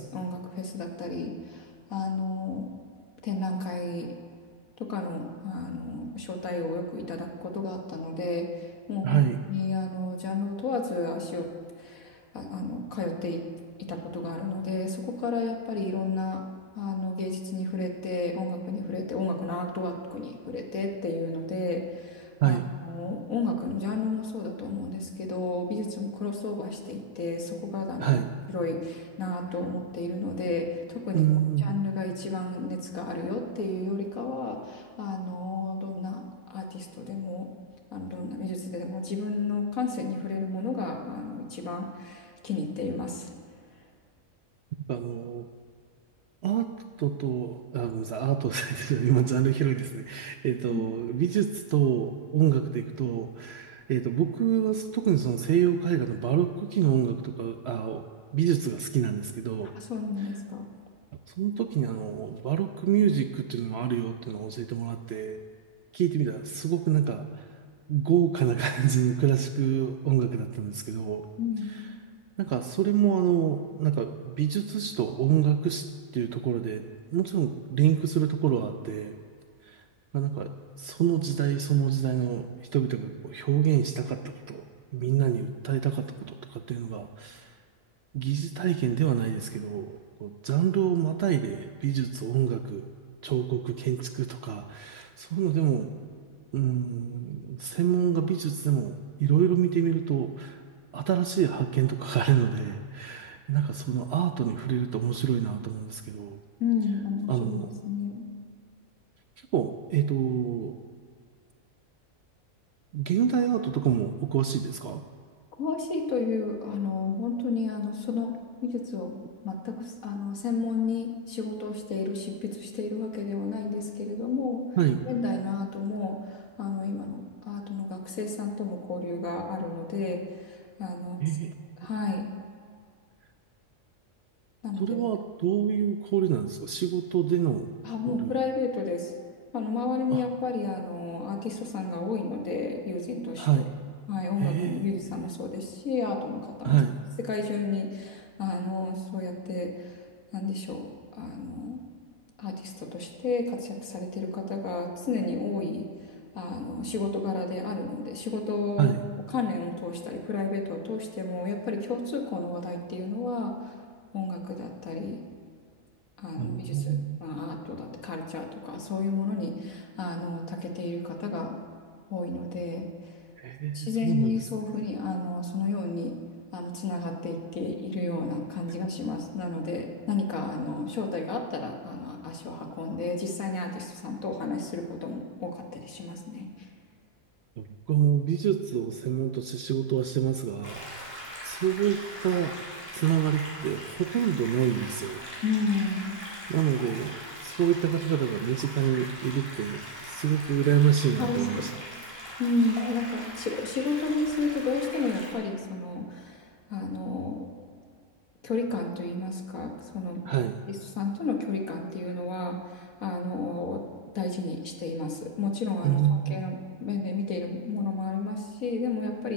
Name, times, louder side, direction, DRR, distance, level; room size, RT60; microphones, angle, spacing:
voice 1, 0.1-2.7 3.2-4.1 4.8-9.2 9.5-11.5 11.8-13.5 13.8-16.4 16.8-28.2 28.5-31.3 31.6-37.5 37.9-43.3 50.7-50.9 59.6-60.7 71.4-71.7 106.6-108.3 115.6-118.4 118.6-119.2 119.4-124.6 125.1-131.2 131.8-132.2 134.6-135.0 137.8-139.1 139.5-143.6 144.1-146.8 147.2-150.0 150.3-151.8 152.4-159.0 159.3-163.8 164.1-165.2 166.2-171.6 172.1-173.2 173.7-176.2 176.5-186.7 195.4-196.2 201.2-201.7 202.4-207.5 208.4-210.2 210.7-213.8 214.2-219.3, left 3 dB, 75° left, 3 dB, 1.7 m, -32 dB
voice 2, 9.0-9.4 22.4-22.6 28.0-28.3 31.1-31.8 44.9-45.5 46.4-46.7 47.0-58.0 58.3-59.7 61.4-65.4 65.9-67.5 67.9-71.3 72.4-75.9 76.1-76.8 77.1-79.2 79.7-79.8 80.1-80.5 80.8-84.6 84.9-87.5 88.1-92.9 93.2-95.9 96.5-100.6 100.9-106.4 107.3-107.7 109.5-110.7 112.9-115.0 124.8-125.0 131.2-131.7 134.8-137.7 138.1-138.3 140.1-140.2 143.4-143.7 144.4-145.3 146.6-147.0 158.8-159.0 166.4-167.2 173.4-174.4 187.6-192.5 192.9-195.2 196.5-197.2 197.4-201.8 210.3-210.6 215.8-216.4, right 10 dB, 65° right, 7 dB, 0.7 m, -27 dB
sound 1, 190.6-205.3, equal, 15° left, 3.8 m, -41 dB
11.5 x 7.6 x 8.1 m, 2.1 s
omnidirectional pair, 1.5 m